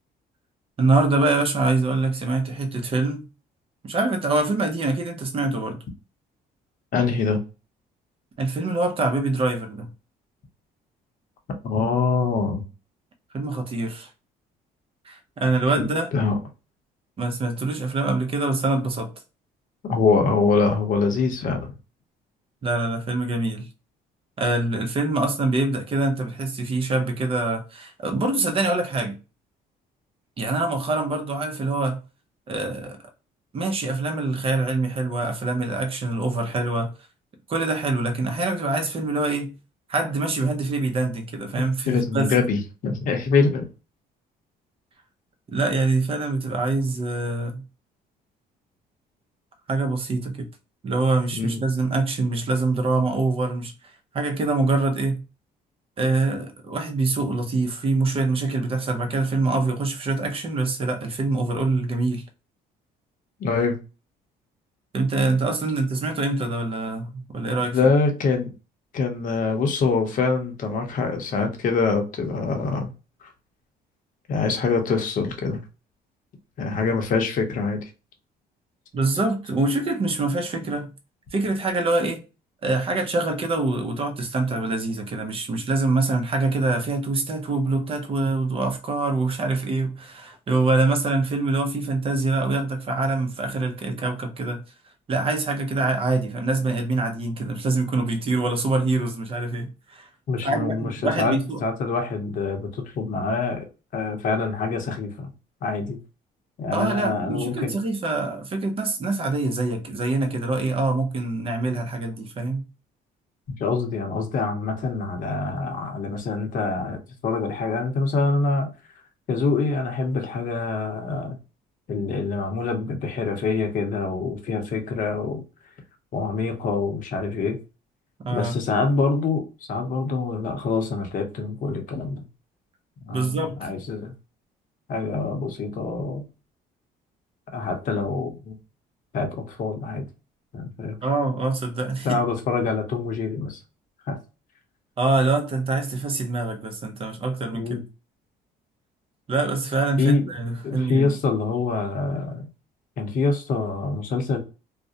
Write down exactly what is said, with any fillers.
النهارده بقى يا باشا عايز اقول لك سمعت حتة فيلم. مش عارف انت، هو فيلم قديم اكيد انت سمعته برضه. انهي ده؟ الفيلم اللي هو بتاع بيبي درايفر ده. اه. فيلم خطير. انا الواد ده ده ما سمعتلوش افلام قبل كده بس انا اتبسطت. هو هو لا هو لذيذ فعلا. لا لا لا، فيلم جميل. ال- الفيلم اصلا بيبدأ كده، انت بتحس فيه شاب كده. برضه صدقني اقول لك حاجة. يعني انا مؤخرا برضه عارف اللي هو آه، ماشي، افلام الخيال العلمي حلوة، افلام الاكشن الاوفر حلوة. كل ده حلو، لكن احيانا بتبقى عايز فيلم اللي هو ايه، حد ماشي بهاند فري بيدندن كده، فاهم؟ فيلم بس غبي فيلم. لا يعني فعلا بتبقى عايز آه، حاجة بسيطة كده. اللي هو مش مش مم. لازم اكشن، مش لازم دراما اوفر، مش حاجة كده، مجرد ايه، آه واحد بيسوق لطيف، في مش شوية مشاكل بتحصل بعد كده الفيلم اه بيخش في شوية اكشن، بس لا الفيلم اوفر اول جميل. ايوه. انت انت اصلا انت سمعته امتى ده، ولا ولا ايه رأيك فيه؟ ده كان كان آه، بص، هو فعلا انت معاك حق، ساعات كده بتبقى يعني عايز حاجة تفصل كده، يعني حاجة ما فيهاش فكرة عادي. بالظبط، ومش فكرة، مش ما فيهاش فكرة. فكرة حاجة اللي هو ايه، آه، حاجة تشغل كده و- وتقعد تستمتع بلذيذة كده، مش مش لازم مثلا حاجة كده فيها تويستات وبلوتات و- وأفكار ومش عارف ايه. ولا مثلا فيلم اللي هو فيه فانتازيا بقى وياخدك في عالم في آخر الك- الكوكب كده. لا، عايز حاجة كده ع- عادي، فالناس بني آدمين عاديين كده، مش لازم يكونوا بيطيروا ولا سوبر هيروز مش عارف ايه. مش عادي، واحد مش واحد ساعات بيسوق. ساعات الواحد بتطلب معاه آه، فعلا حاجة سخيفة عادي. يعني اه لا، أنا أنا مش فكرة ممكن. سخيفة، فكرة ناس ناس عادية زيك زينا كده، اللي هو ايه، اه ممكن نعملها الحاجات دي، فاهم؟ مش قصدي، أنا قصدي عامة على على مثلا أنت تتفرج على حاجة، أنت مثلا أنا كذوقي أنا أحب الحاجة اللي اللي معمولة ب- بحرفية كده وفيها فكرة و- وعميقة ومش عارف إيه. بس اه ساعات برضو ساعات برضو لا خلاص أنا تعبت من كل الكلام ده. آه، بالظبط. عايز حاجة بسيطة، حتى لو بتاعت أطفال عادي، يعني فاهم. اه اه أقعد صدقني. أتفرج على توم وجيري مثلا. اه لا، انت انت عايز تفسي دماغك بس انت مش اكتر من كده. لا بس فعلا فيلم في فيلم في جميل. يسطا اللي هو كان في يسطا مسلسل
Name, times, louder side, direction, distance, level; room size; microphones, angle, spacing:
voice 1, 0.8-3.3 3.8-5.8 8.4-9.9 13.3-14.1 15.0-16.1 17.2-19.1 22.6-23.7 24.4-29.2 30.4-32.0 32.5-33.0 33.5-36.9 37.5-39.6 39.9-42.3 45.5-47.7 49.7-50.5 50.8-53.7 54.1-55.2 56.0-62.3 64.9-67.8 78.9-80.9 81.3-82.2 82.6-94.6 95.1-100.1 100.4-101.6 106.7-112.7 128.2-128.5 133.1-133.5 141.0-142.2 145.0-147.8 149.3-151.2, right 3 dB, 35° right, 0.6 m, -24 dB
voice 2, 6.9-7.4 11.6-12.6 15.8-16.3 19.8-21.7 41.6-43.7 51.4-51.6 63.4-63.8 67.6-68.5 68.9-72.9 74.3-75.6 76.6-77.8 100.3-101.3 101.6-103.7 103.9-105.3 105.6-106.0 106.6-107.7 113.6-118.7 119.3-121.4 121.9-125.4 126.1-127.6 128.3-132.2 133.1-134.1 134.9-136.3 137.5-138.6 139.1-140.0 140.5-141.0 142.0-143.6 144.1-144.2 147.5-147.8 150.0-150.2 150.6-152.5 153.0-154.4, left 4 dB, 50° left, 0.7 m, -25 dB
2.4 x 2.1 x 2.6 m
cardioid pair, 110°, 17 cm